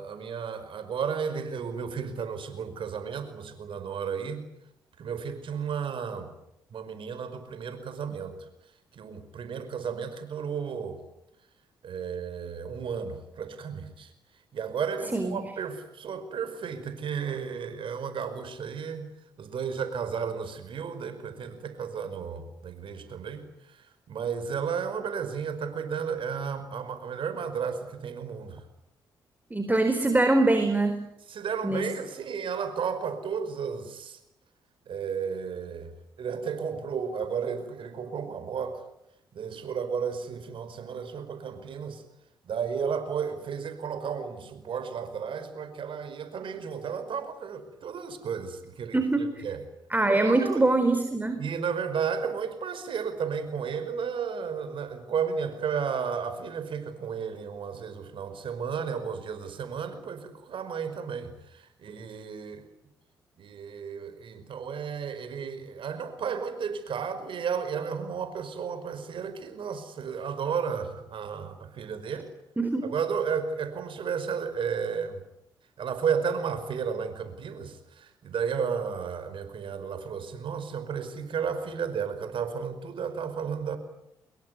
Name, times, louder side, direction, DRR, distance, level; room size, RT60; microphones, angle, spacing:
voice 1, 0.0-4.4 5.0-6.3 6.7-8.5 8.9-11.0 11.8-14.1 14.5-19.1 19.4-28.6 31.3-34.2 34.9-38.8 39.3-42.0 42.4-49.6 50.2-50.7 51.4-62.6 63.4-72.3 72.8-75.2 75.8-83.8, right 6 dB, 65° right, 10 dB, 5.2 m, -33 dB
voice 2, 15.1-15.4 29.5-31.0 31.6-31.9 48.9-49.2 49.9-51.4 72.6-72.9, right 2 dB, 20° right, 7 dB, 4.1 m, -23 dB
25.5 x 22.0 x 9.6 m, 0.80 s
hypercardioid pair, 45°, 9 cm